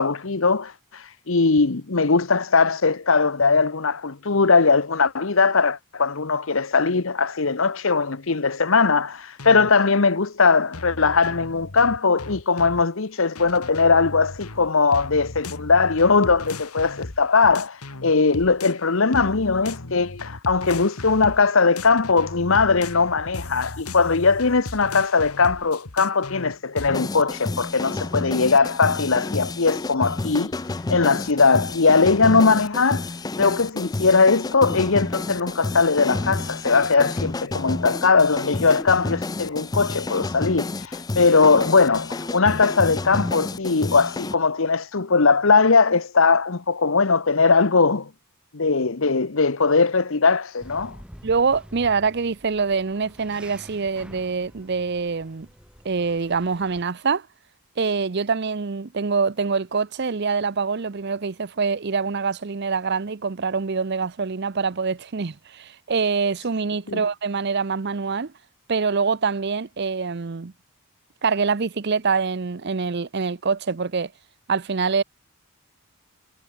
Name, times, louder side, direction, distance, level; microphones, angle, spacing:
voice 1, 0.0-30.5 30.9-33.1 33.4-48.1 48.5-51.0 66.9-67.0, left 4 dB, 60° left, 1.0 m, -20 dB
sound 1, 9.4-9.7 10.7-12.8 13.4-18.9 19.1-21.5 21.8-26.9, left 2 dB, 85° left, 1.9 m, -37 dB
sound 2, 26.9-44.3, left 2 dB, 15° left, 0.4 m, -30 dB
sound 3, 50.6-56.8, equal, 5° right, 6.9 m, -47 dB
voice 2, 51.2-55.5 55.8-57.3 57.8-68.3 68.7-70.5 71.2-74.1 74.5-75.0, right 5 dB, 50° right, 0.6 m, -25 dB
head